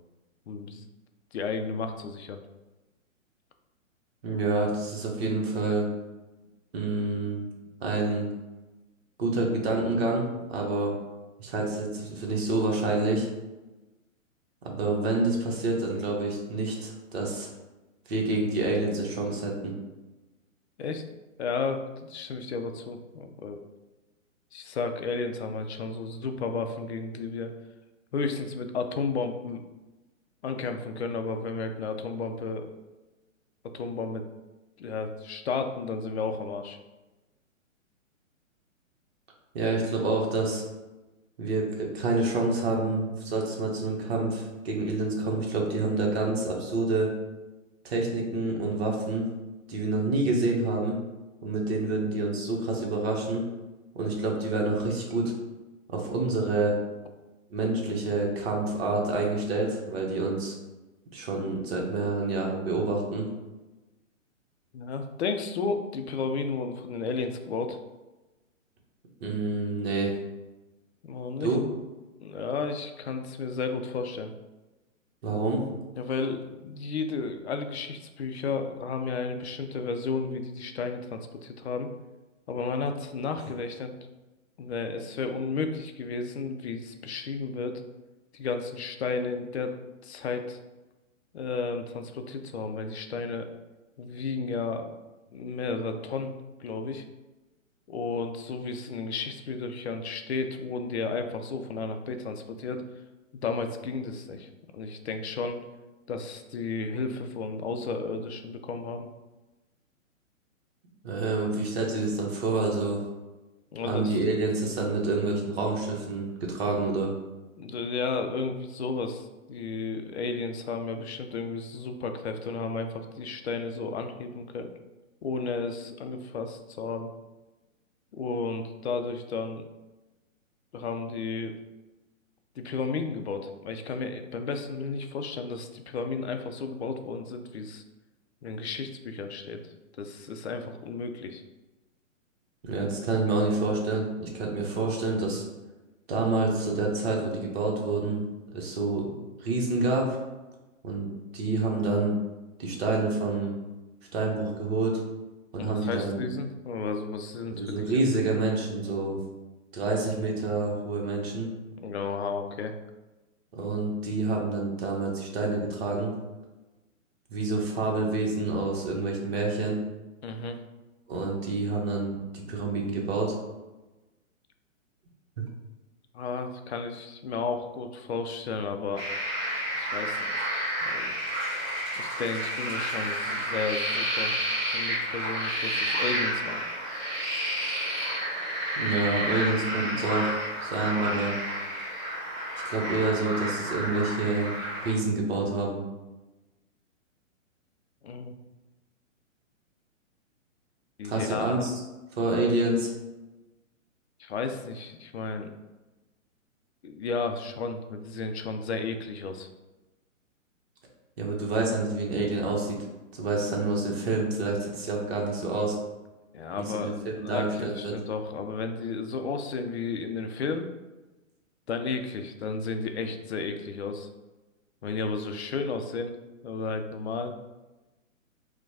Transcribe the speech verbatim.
um die eigene Macht zu sichern. Ja, das ist auf jeden Fall mh, ein guter Gedankengang, aber ich halte es jetzt für nicht so wahrscheinlich. Aber wenn das passiert, dann glaube ich nicht, dass wir gegen die Aliens eine Chance hätten. Echt? Ja, das stimme ich dir aber zu. Aber ich sag, Aliens haben halt schon so Superwaffen, gegen die wir höchstens mit Atombomben ankämpfen können, aber wenn wir halt eine Atombombe, Atombombe, ja, starten, dann sind wir auch am Arsch. Ja, ich glaube auch, dass wir keine Chance haben, sollte es mal zu einem Kampf gegen Aliens kommen. Ich glaube, die haben da ganz absurde Techniken und Waffen, die wir noch nie gesehen haben. Und mit denen würden die uns so krass überraschen. Und ich glaube, die wären auch richtig gut auf unsere menschliche Kampfart eingestellt, weil die uns schon seit mehreren Jahren beobachten. Ja. Denkst du, die Pyramiden wurden von den Aliens gebaut? Mm, nee. Warum nicht? Du? Ja, ich kann es mir sehr gut vorstellen. Warum? Ja, weil jede, alle Geschichtsbücher haben ja eine bestimmte Version, wie die die Steine transportiert haben. Aber man hat nachgerechnet, äh, es wäre unmöglich gewesen, wie es beschrieben wird, die ganzen Steine in der Zeit äh, transportiert zu haben, weil die Steine wiegen ja mehrere Tonnen, glaube ich. Und so wie es in den Geschichtsbüchern steht, wurden die ja einfach so von A nach B transportiert. Damals ging das nicht. Und ich denke schon, dass die Hilfe von Außerirdischen bekommen haben. Äh, und wie stellst du dir das dann vor? Also Und haben die das, Aliens es dann mit irgendwelchen Raumschiffen getragen oder? ja, irgendwie sowas. Die Aliens haben ja bestimmt irgendwie Superkräfte und haben einfach die Steine so anheben können, ohne es angefasst zu haben. Und dadurch dann haben die die Pyramiden gebaut. Weil ich kann mir beim besten Willen nicht vorstellen, dass die Pyramiden einfach so gebaut worden sind, wie es in den Geschichtsbüchern steht. Das ist einfach unmöglich. Ja, das kann ich mir auch nicht vorstellen. Ich könnte mir vorstellen, dass damals zu der Zeit, wo die gebaut wurden, es so Riesen gab und die haben dann die Steine vom Steinbruch geholt und Was haben die heißt dann Riesen? Also was sind für so dich? riesige Menschen, so dreißig Meter hohe Menschen Ja, okay. und die haben dann damals die Steine getragen, wie so Fabelwesen aus irgendwelchen Märchen Mhm. und die haben dann die Pyramiden gebaut. Ja, das kann ich mir auch gut vorstellen, aber ich weiß nicht. Also, ich denke, ich bin mir schon sehr sicher, für mich persönlich, dass es Aliens waren. Ja, Aliens könnten es auch sein, aber ich glaube eher so, dass es irgendwelche Riesen gebaut haben. Mhm. Hast du Ja, Angst vor Aliens? ich weiß nicht. Ich meine, ja, schon. Die sehen schon sehr eklig aus. Ja, aber du weißt ja nicht, wie ein Alien aussieht. Du weißt es dann nur aus dem Film. Vielleicht sieht es ja auch gar nicht so aus, Ja, wie es in den aber, Filmen okay, das dargestellt stimmt wird. auch. Aber wenn die so aussehen wie in den Filmen, dann eklig. Dann sehen die echt sehr eklig aus. Wenn die aber so schön aussehen, oder halt normal,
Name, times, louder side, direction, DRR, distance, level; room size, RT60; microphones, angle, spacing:
voice 1, 0.5-0.9 1.3-2.4 20.8-21.0 21.4-23.6 24.5-27.5 28.1-29.6 30.4-32.7 33.6-34.2 34.8-36.8 64.7-67.8 71.0-71.5 72.2-74.3 76.0-81.9 82.5-83.9 84.6-87.8 88.3-89.8 90.0-90.6 91.3-93.5 94.0-94.9 95.3-96.3 96.6-97.0 97.9-102.8 103.3-105.6 106.1-109.1 113.7-114.2 117.6-124.7 125.2-127.1 128.1-129.7 130.7-131.6 132.6-137.8 138.4-141.4 155.6-158.3 161.8-162.7 170.2-170.6 176.1-179.0 179.7-180.5 180.8-181.1 182.0-184.3 184.7-186.6 198.0-198.3 201.0-201.7 204.2-205.5 206.8-209.5 216.3-220.7 221.7-224.1 224.8-226.2 226.4-227.3, left 4 dB, 55° left, 7 dB, 0.5 m, -33 dB
voice 2, 4.2-5.9 6.7-7.4 7.8-8.3 9.2-10.9 11.4-13.3 14.6-17.5 18.1-19.7 39.5-40.6 41.4-47.1 47.8-49.3 49.7-51.0 51.4-53.4 53.9-55.3 55.9-56.8 57.5-60.6 61.1-63.3 69.2-70.1 71.4-71.6 75.2-75.6 111.0-113.0 113.9-117.1 142.6-145.4 146.1-148.2 148.5-150.2 150.8-152.2 152.6-153.5 154.1-155.0 155.5-156.2 157.5-159.2 159.7-161.5 163.5-166.1 167.3-169.8 171.1-173.3 188.8-190.3 190.6-191.3 192.6-194.5 194.8-195.8 201.0-201.7 202.2-202.9 211.2-212.8 213.1-215.8 216.6-217.9, right 2 dB, 50° right, 0 dB, 0.9 m, -28 dB
sound 1, 179.0-194.9, right 1 dB, 10° right, 1.2 m, -30 dB
4.3 x 2.2 x 2.7 m, 1.1 s
figure-of-eight pair, 130°, 40 cm